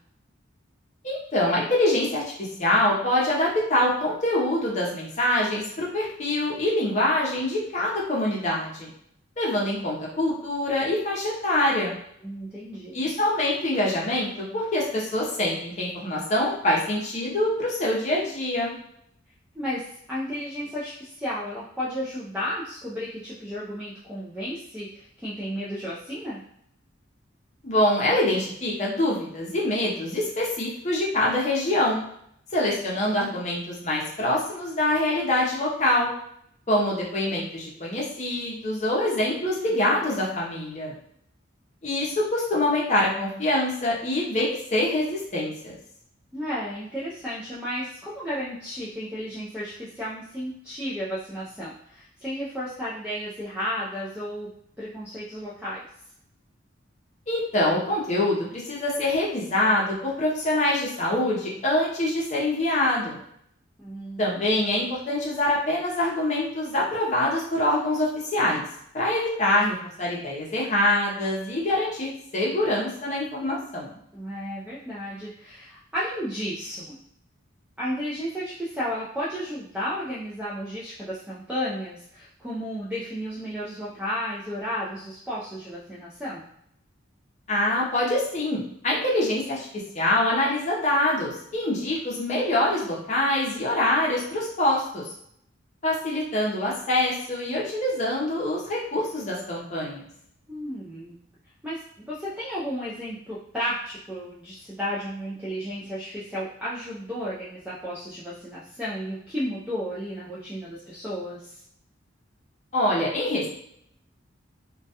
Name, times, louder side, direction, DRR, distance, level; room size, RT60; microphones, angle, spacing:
voice 1, 1.0-8.9 9.4-11.9 12.9-18.8 27.6-32.0 32.5-36.1 36.7-40.9 41.8-45.8 57.3-63.2 64.2-68.6 68.9-73.9 87.5-89.7 89.9-95.0 95.8-100.0 112.7-113.5, left 1 dB, 35° left, -4 dB, 0.6 m, -25 dB
voice 2, 12.2-13.0 19.5-26.4 46.3-54.5 54.8-55.8 63.8-64.3 74.1-77.0 77.8-86.5 100.5-101.1 101.6-111.6, equal, 5° right, -9 dB, 0.3 m, -33 dB
2.2 x 2.1 x 2.7 m, 0.70 s
head